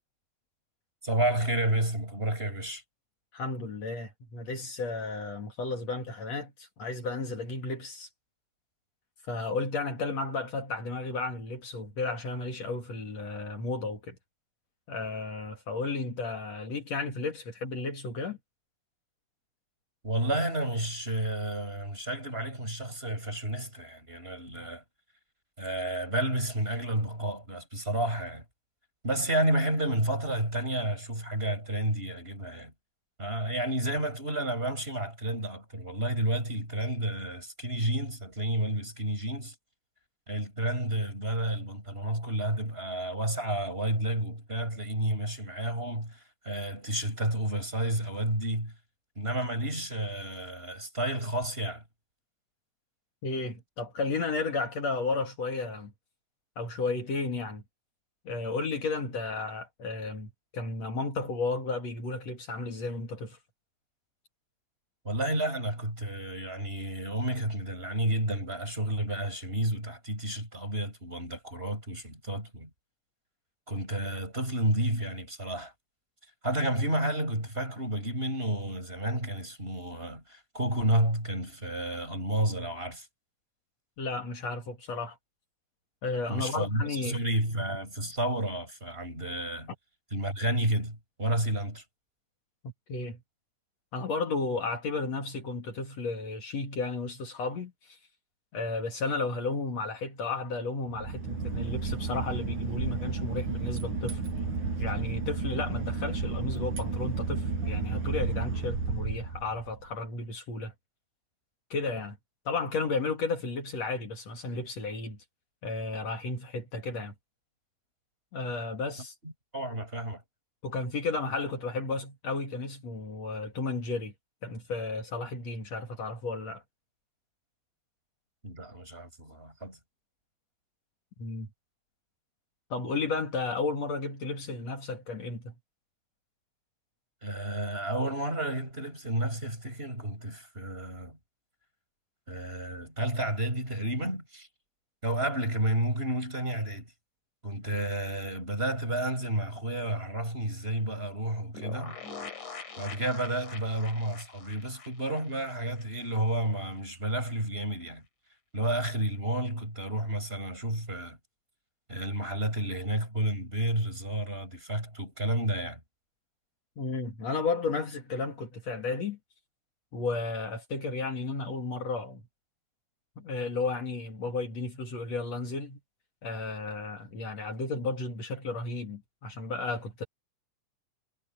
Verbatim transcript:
صباح الخير يا باسم، اخبارك إيه يا باشا؟ الحمد لله، انا لسه مخلص بقى امتحانات، عايز بقى انزل اجيب لبس. فقلت يعني اتكلم معاك بقى تفتح دماغي بقى عن اللبس وكده، عشان أنا ماليش قوي في الموضه وكده. آه، فقول لي انت ليك يعني في اللبس، بتحب اللبس وكده؟ والله انا مش آه، مش هكدب عليك، مش شخص فاشونيستا يعني. انا ال- آه، بلبس من اجل البقاء بس بصراحة يعني. بس يعني بحب من فترة للتانية اشوف حاجة ترندي اجيبها يعني. آه، يعني زي ما تقول انا بمشي مع الترند اكتر. والله دلوقتي الترند سكيني جينز، هتلاقيني بلبس سكيني جينز. الترند بدأ البنطلونات كلها تبقى واسعة وايد لاج وبتاع، تلاقيني ماشي معاهم. آه، تيشيرتات اوفر سايز اودي. انما ماليش آه، ستايل خاص يعني. ايه، طب خلينا نرجع كده ورا شويه او شويتين يعني. آه، قول لي كده انت. آه، كان مامتك وباباك بقى بيجيبوا لك لبس عامل ازاي وانت طفل؟ والله لا، انا كنت آه، يعني امي كانت مدلعني جدا بقى، شغل بقى شميز وتحتيه تيشيرت ابيض وبندكورات وشورتات و... كنت آه، طفل نظيف يعني بصراحة. حتى كان في محل كنت فاكره بجيب منه زمان، كان اسمه آه، كوكو نات، كان في آه، الماظة لو عارفه. لا، مش عارفه بصراحه. آه، انا مش في برضه مصر، يعني. سوري، في في الثورة، في عند المرغني كده ورا سيلانترو. اوكي. انا برضو اعتبر نفسي كنت طفل شيك يعني وسط اصحابي. آه، بس انا لو هلومهم على حته واحده هلومهم على حته ان اللبس بصراحه اللي بيجيبوا لي ما كانش مريح بالنسبه لطفل. يعني طفل، لا ما تدخلش القميص جوه البنطلون، انت طفل يعني، هاتولي يا جدعان تيشيرت مريح اعرف اتحرك بيه بسهوله كده يعني. طبعا كانوا بيعملوا كده في اللبس العادي، بس مثلا لبس العيد، آه رايحين في حته كده يعني. آه بس. طبعا انا فاهمك. وكان في كده محل كنت بحبه قوي، كان اسمه آه، توم اند جيري، كان في صلاح الدين، مش عارف تعرفه ولا لا. لا مش عارف صراحة. مم. طب قول لي بقى، انت اول مره جبت لبس لنفسك كان امتى؟ آه، أول مرة جبت لبس لنفسي أفتكر كنت في آه، آه، تالتة إعدادي تقريبا، أو قبل كمان، ممكن نقول تانية إعدادي. كنت آه، بدأت بقى أنزل مع أخويا ويعرفني إزاي بقى أروح وكده. بعد كده بدأت بقى أروح مع أصحابي، بس كنت بروح بقى حاجات إيه اللي هو ما مش بلفلف جامد يعني. اللي هو آخري المول، كنت أروح مثلا أشوف آه، المحلات اللي هناك، بولن بير، زارا، ديفاكتو، الكلام ده يعني. مم. انا برضو نفس الكلام، كنت في اعدادي. وافتكر يعني ان انا اول مره، آه، اللي هو يعني بابا يديني فلوس ويقول لي يلا انزل. آه يعني عديت البادجت بشكل رهيب عشان بقى كنت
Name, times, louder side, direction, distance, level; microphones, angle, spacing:
voice 1, 1.0-2.8 20.0-24.8 25.6-28.4 29.0-32.7 33.2-39.5 40.3-48.7 49.2-51.8 65.1-72.7 73.7-75.7 76.4-83.1 86.3-89.7 90.1-91.8 119.2-120.2 128.4-129.8 137.2-141.2 142.3-144.5 145.0-146.9 147.4-152.0 152.8-158.0 158.5-161.2 161.9-165.8, right 1 dB, 20° right, 7.0 m, -31 dB
voice 2, 3.3-8.1 9.3-14.2 14.9-18.4 53.2-55.9 56.6-57.6 58.2-63.4 84.0-85.2 86.0-87.2 92.9-93.2 93.9-98.0 98.5-104.2 104.8-110.7 111.7-112.2 112.4-115.2 115.6-117.1 118.3-119.1 120.6-124.1 124.4-126.6 131.2-131.5 132.7-135.5 166.8-169.2 169.9-172.2 173.2-175.8 176.2-180.0, left 3 dB, 60° left, 3.4 m, -33 dB
Boat Water vehicle / Engine, 100.9-109.9, right 4 dB, 85° right, 7.3 m, -32 dB
sound 1, 151.5-156.2 156.4-156.5 156.8-156.9, left 5 dB, 90° left, 5.4 m, -44 dB
omnidirectional pair, 3.4 m